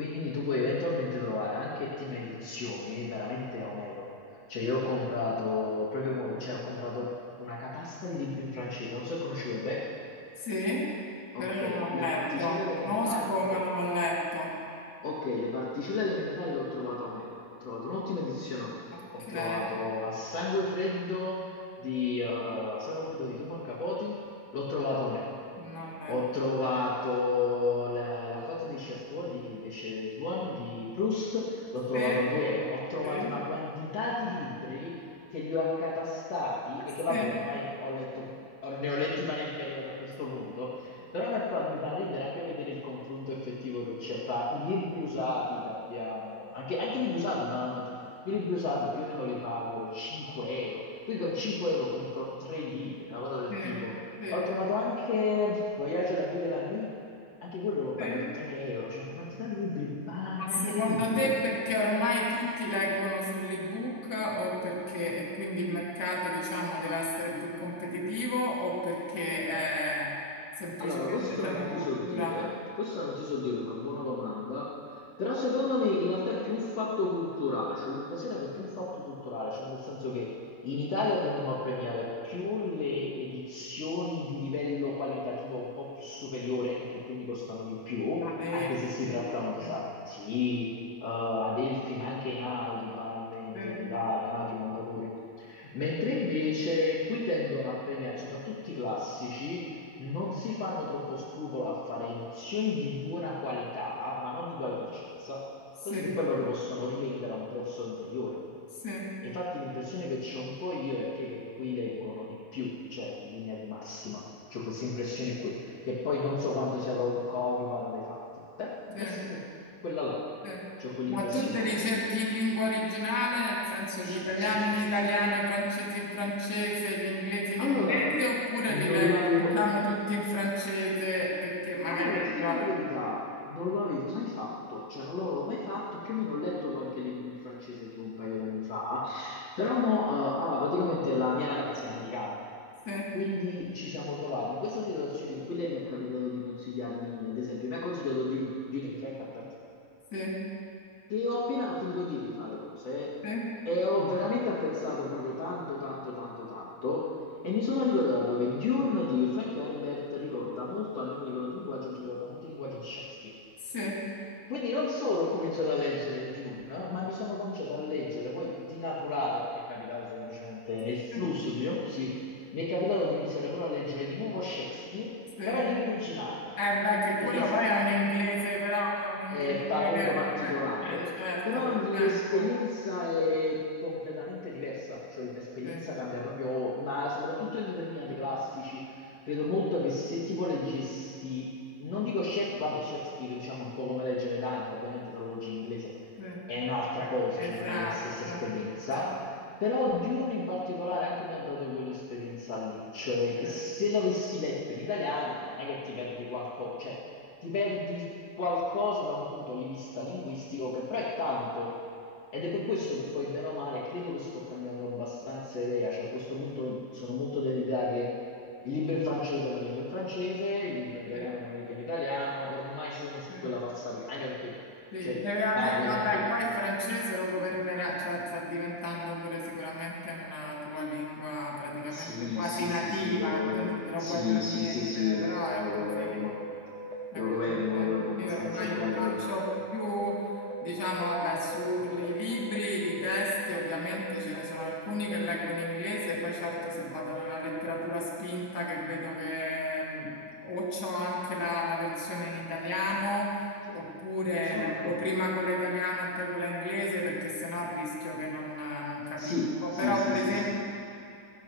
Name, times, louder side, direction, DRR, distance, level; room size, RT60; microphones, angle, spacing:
voice 1, 0.0-4.1 4.5-7.1 7.4-9.9 11.3-13.6 15.0-18.7 19.1-21.4 21.8-24.1 24.5-25.3 26.1-38.4 38.6-47.9 48.2-53.9 54.3-56.9 57.4-61.3 70.8-74.8 75.2-80.3 80.6-90.7 91.0-95.1 95.4-99.7 100.0-105.5 105.8-108.4 109.2-118.2 118.6-119.4 119.8-120.2 120.8-121.7 124.0-124.6 127.6-128.1 128.7-129.6 131.9-142.4 143.1-149.5 151.1-153.2 153.6-157.1 157.4-163.3 164.5-172.1 172.5-175.2 175.5-176.5 177.2-177.5 179.3-181.1 181.5-188.9 189.3-191.5 191.8-195.9 196.5-207.0 207.4-208.1 208.4-211.8 212.3-218.2 218.6-224.5 225.0-225.2 225.6-226.2 231.9-236.4 237.1-239.2 253.7-253.8 254.5-255.0 259.2-260.5, left 3 dB, 60° left, -6 dB, 2.9 m, -32 dB
voice 2, 10.4-10.9 11.4-14.5 19.3-19.7 25.6-26.2 31.9-32.2 33.0-33.3 37.1-37.3 53.5-53.8 54.2-54.4 58.0-58.2 60.4-70.1 70.6-72.3 88.2-88.8 89.0-89.2 89.6-89.7 93.5-93.8 105.9-106.2 108.8-109.1 118.9-119.2 120.4-120.6 121.1-129.1 129.5-132.7 142.8-143.1 150.1-150.4 153.2-153.4 163.6-164.0 171.1-171.2 175.4-175.6 176.6-180.1 180.4-180.5 180.8-181.7 181.9-182.4 185.6-185.9 196.2-196.4 197.4-198.0 198.2-198.4 198.9-199.1 203.4-203.5 221.1-221.3 223.3-223.5 224.9-236.2 237.1-237.9 238.2-239.4 239.7-240.3 240.6-250.1 250.4-253.4 253.7-260.5, left 1 dB, 35° left, -5 dB, 2.7 m, -32 dB
sound 1, 235.1-247.7, equal, 45° right, 1.4 m, -41 dB
17.0 x 11.5 x 6.2 m, 2.6 s
omnidirectional pair, 3.5 m